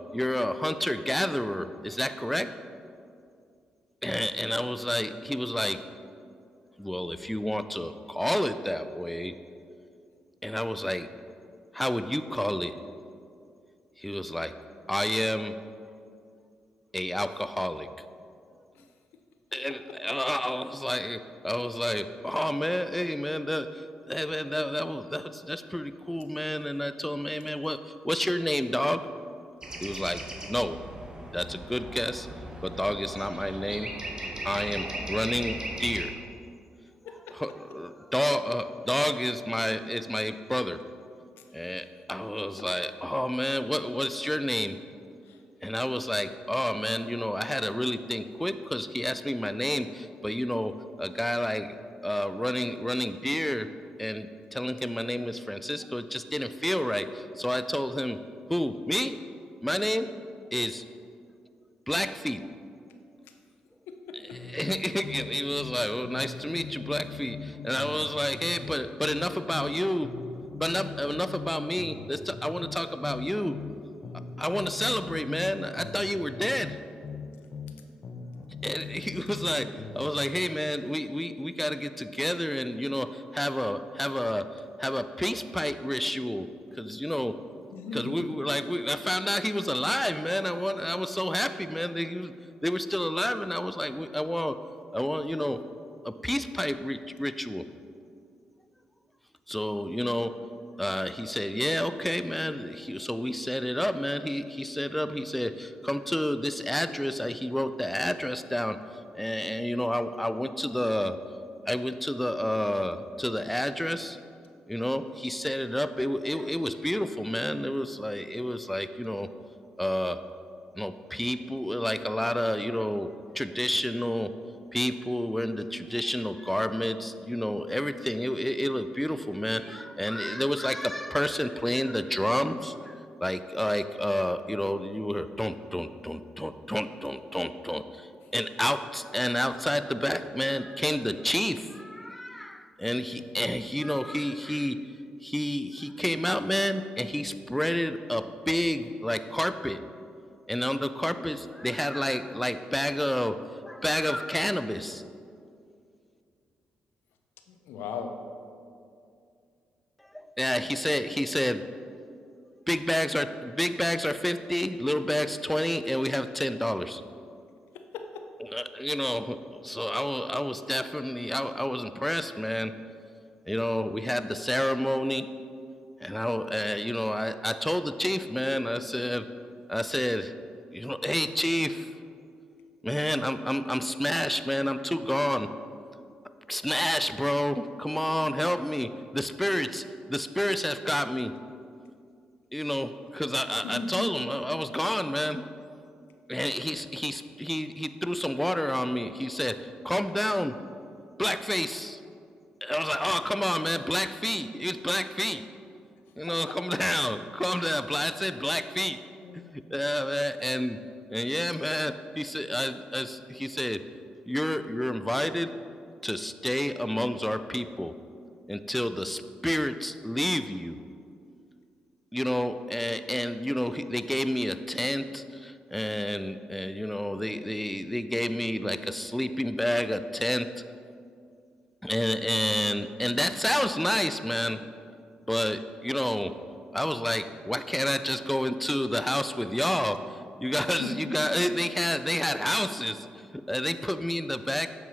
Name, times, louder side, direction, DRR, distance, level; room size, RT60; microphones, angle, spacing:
voice 1, 0.1-2.6 4.0-5.9 6.8-9.3 10.4-11.1 11.7-12.8 14.0-14.6 14.9-15.6 16.9-17.9 19.5-29.1 29.8-30.2 30.5-30.8 31.3-32.3 32.6-34.0 34.4-36.1 37.3-40.8 41.5-44.8 45.6-51.8 52.0-53.7 54.0-58.2 58.5-59.2 59.6-60.1 60.5-60.8 61.9-62.5 64.3-70.1 70.6-73.6 74.4-76.8 78.6-87.4 87.9-92.3 92.6-94.6 94.9-95.6 96.0-97.7 99.5-100.5 100.8-108.9 109.1-111.2 111.7-114.2 114.7-119.3 119.8-120.3 120.7-124.4 124.7-144.9 145.2-149.8 150.5-155.0 160.1-161.7 162.7-167.0 168.4-172.8 173.5-175.3 176.0-179.3 179.7-180.3 180.7-181.9 182.8-185.5 186.5-191.3 192.5-195.4 196.3-200.6 201.2-202.0 202.6-205.5 206.2-209.0 209.5-210.8 211.1-213.8 214.3-215.5 216.0-218.0 218.5-220.8 222.1-230.5 231.8-234.7 235.3-236.4 236.7-244.7, left 1 dB, 5° left, 10 dB, 0.3 m, -29 dB
Nightingale Wind and Cars, 29.6-36.1, right 1 dB, 25° right, 1.0 m, -38 dB
voice 2, 37.0-37.4 41.4-41.5 45.3-45.4 63.9-64.4 87.7-88.4 143.4-143.5 157.5-158.2 167.7-168.2 193.6-194.1 206.5-206.8 209.2-209.7 240.8-241.2, left 4 dB, 85° left, 6 dB, 0.5 m, -38 dB
sound 1, 64.3-65.8 66.0-69.8 70.0-73.8 74.0-77.8 78.0-80.1, left 6 dB, 50° left, 0.8 m, -41 dB
7.2 x 4.6 x 4.0 m, 2.4 s
supercardioid pair, 55°, 3 cm